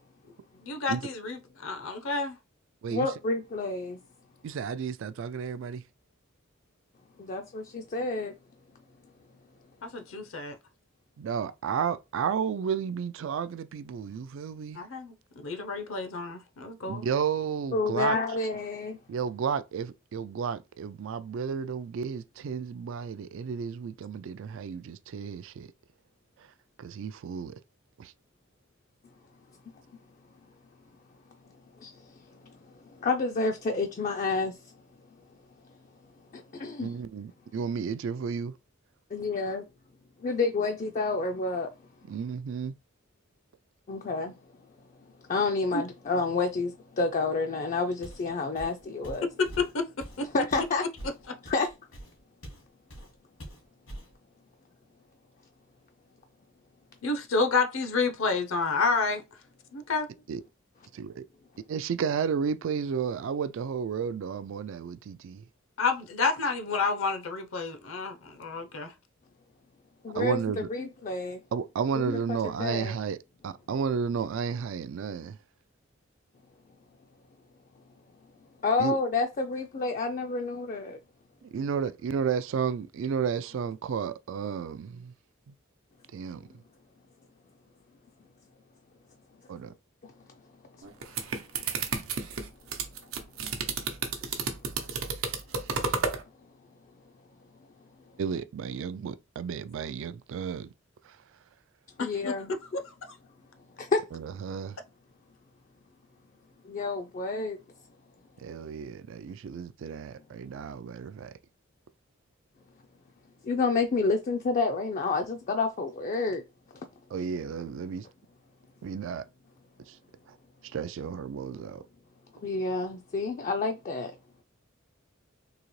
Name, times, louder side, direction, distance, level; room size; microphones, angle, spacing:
voice 1, 0.6-2.4 9.8-10.5 14.7-17.0 45.7-45.8 49.2-50.3 57.0-59.2 59.7-60.1 65.8-68.9 102.0-102.3, left 4 dB, 70° left, 0.7 m, -29 dB
voice 2, 2.9-4.0 7.2-8.3 17.7-19.0 31.8-32.6 32.8-34.7 36.3-36.9 39.1-39.7 40.2-41.7 43.9-44.3 45.2-49.3 50.3-50.8 51.4-51.7 70.0-71.4 71.9-72.9 78.6-81.0 90.0-90.1 91.6-91.7 94.3-94.4 94.8-94.9 102.0-102.5 103.8-104.0 106.6-107.6 113.4-116.4 122.3-124.2, left 3 dB, 40° left, 0.4 m, -29 dB
voice 3, 4.4-5.8 11.2-14.8 16.8-18.2 19.1-25.7 26.4-26.5 26.8-27.6 28.0-28.1 36.8-38.6 42.1-42.8 60.3-60.4 60.9-61.2 61.7-65.4 70.1-70.7 71.5-73.2 73.4-75.4 78.8-79.0 81.4-85.1 85.5-85.6 86.1-86.4 89.5-89.7 98.2-100.7 101.0-101.2 104.1-104.8 108.4-111.3 117.1-118.1 118.8-119.3 119.9-120.0 120.3-120.4 120.6-121.8, right 6 dB, 65° right, 0.3 m, -32 dB
Walk footsteps, 48.0-48.3 48.5-52.6 52.9-53.1 53.4-54.1, equal, 90° left, 2.0 m, -44 dB
sound 1, 90.8-96.2, right 5 dB, 80° right, 0.7 m, -32 dB
3.8 x 2.8 x 3.1 m
head